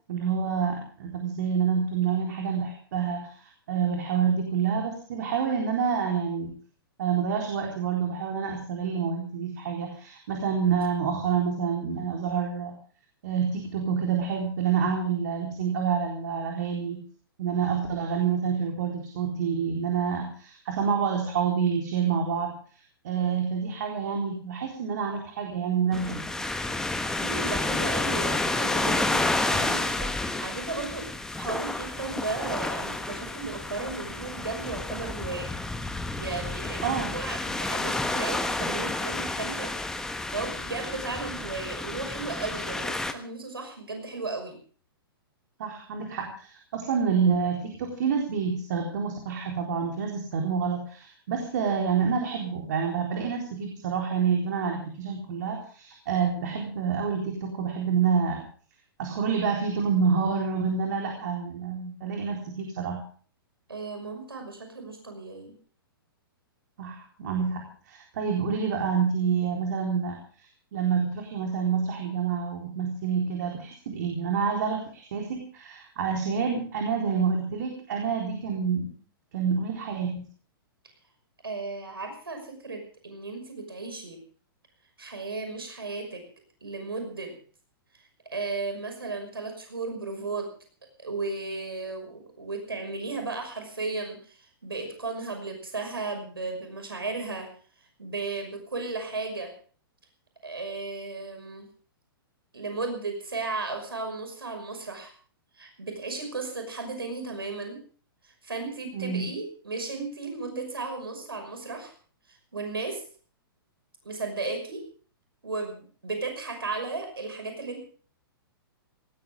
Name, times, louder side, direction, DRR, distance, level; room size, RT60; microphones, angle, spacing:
voice 1, 0.1-6.5 7.0-12.8 13.2-17.0 17.4-22.5 23.0-26.3 36.8-37.1 45.6-58.4 59.0-63.0 66.8-70.2 70.7-78.9 79.3-80.3 108.9-109.3, right 6 dB, 50° right, 1 dB, 4.0 m, -28 dB
sound 1, 25.9-43.1, left 2 dB, 5° left, 1.3 m, -30 dB
voice 2, 27.2-31.1 31.4-35.5 36.2-39.7 40.3-44.5 63.7-65.5 81.4-84.2 85.0-86.2 86.6-87.3 87.9-88.0 88.3-90.5 91.0-97.5 97.8-99.5 100.4-101.7 102.5-105.1 105.6-107.8 108.2-111.9 112.3-113.0 114.0-114.8 115.4-117.8, right 3 dB, 75° right, 5 dB, 5.9 m, -35 dB
19.0 x 18.5 x 3.7 m, 0.44 s
figure-of-eight pair, 110°, 12 cm